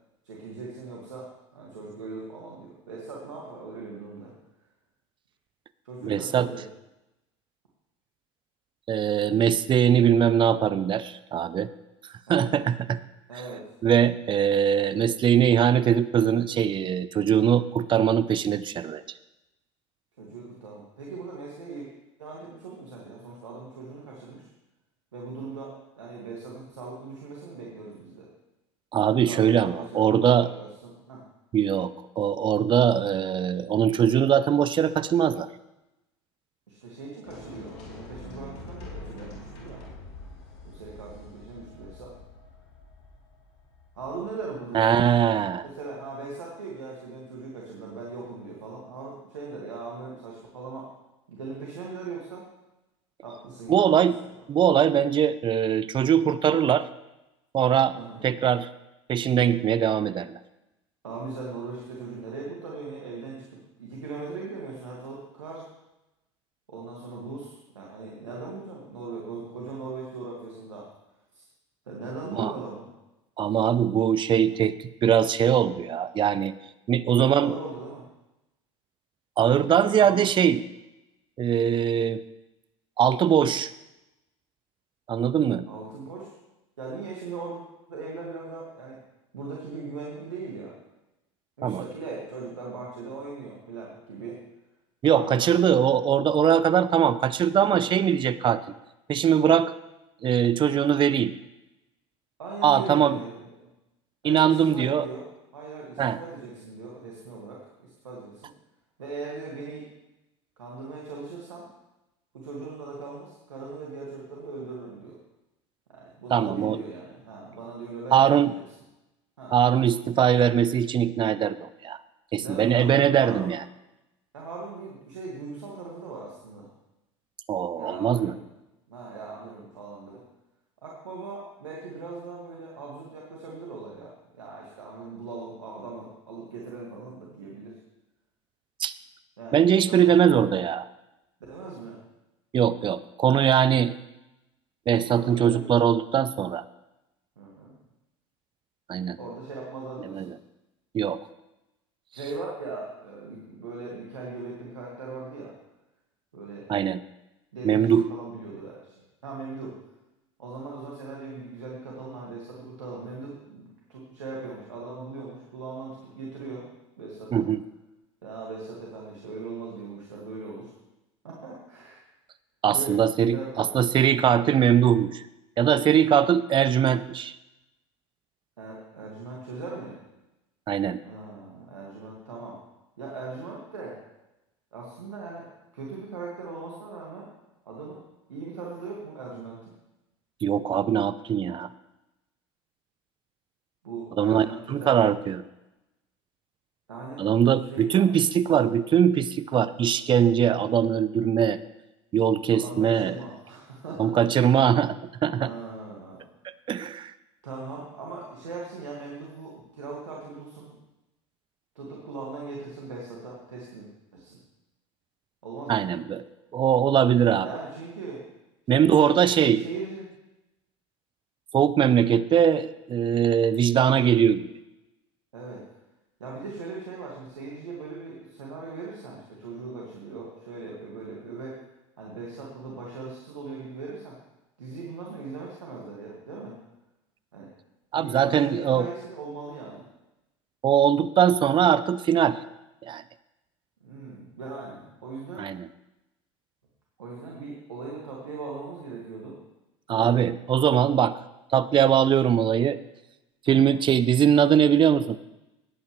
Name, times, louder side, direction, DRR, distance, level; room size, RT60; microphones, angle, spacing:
voice 1, 0.2-4.3 5.8-6.6 12.3-12.6 13.3-13.7 20.2-21.9 22.2-24.5 25.1-28.3 29.3-31.2 36.7-39.8 40.6-42.1 44.0-45.0 45.6-50.9 51.3-52.5 53.2-54.0 57.9-58.3 61.0-65.7 66.7-70.9 71.3-71.4 71.9-72.9 77.2-78.0 80.0-80.3 85.7-86.3 86.8-87.6 87.9-89.0 89.3-90.7 91.6-94.4 95.1-95.5 97.8-98.0 102.4-103.7 104.2-105.2 105.5-108.5 109.0-109.9 110.6-111.7 112.3-115.2 115.9-118.6 119.4-119.5 122.4-123.5 124.3-126.7 127.8-128.4 128.9-130.2 130.8-137.8 139.4-140.1 141.5-142.0 145.1-146.0 147.4-147.7 149.2-150.3 152.1-155.5 156.3-156.7 157.5-159.7 160.4-166.7 167.0-167.5 168.2-170.7 171.2-172.0 172.7-173.0 173.3-173.7 178.6-180.0 181.0-182.6 183.0-184.0 184.7-185.5 185.7-187.3 187.6-188.0 188.3-189.7 193.8-194.9 196.9-197.2 197.7-198.0 202.5-204.5 205.4-206.2 207.4-210.8 211.8-214.4 215.4-215.9 217.4-218.2 218.7-219.0 219.4-220.1 225.3-225.6 226.2-231.6 232.0-234.2 234.6-236.5 237.3-237.5 238.0-239.8 243.8-245.5 247.0-249.4 249.9-250.1 253.5-253.8, right 4 dB, 90° right, -3 dB, 2.0 m, -39 dB
voice 2, 6.0-6.5 8.9-11.7 12.3-13.0 13.8-19.0 28.9-30.5 31.5-35.5 44.7-45.6 53.7-54.2 54.5-56.9 57.5-57.9 58.2-58.7 59.1-60.4 72.4-72.5 73.4-76.5 76.9-77.5 79.4-80.6 81.4-82.2 83.0-83.7 85.1-85.6 91.6-91.8 95.0-98.6 99.1-99.7 100.2-101.3 102.6-103.2 104.2-105.1 106.0-106.2 116.3-116.8 118.1-118.5 119.5-122.0 122.3-123.6 127.5-128.3 138.8-138.9 139.5-140.9 142.5-144.0 144.9-146.6 148.9-149.2 150.1-150.3 150.9-151.2 156.7-157.0 157.6-158.1 167.3-167.6 172.6-175.2 175.6-177.4 180.7-181.0 190.4-191.7 194.2-195.4 197.2-201.6 202.1-203.1 204.0-205.0 205.2-205.5 206.7-207.1 215.7-216.2 216.5-217.5 218.7-219.6 221.5-224.5 237.9-238.9 240.6-242.4 242.8-243.0 245.4-245.7 249.9-251.2 251.5-252.8 253.5-255.2, right 9 dB, 35° right, 16 dB, 0.6 m, -21 dB
sound 1, 37.2-45.3, left 2 dB, 70° left, 3.2 m, -45 dB
18.5 x 8.4 x 3.1 m, 0.95 s
hypercardioid pair, 80°, 15 cm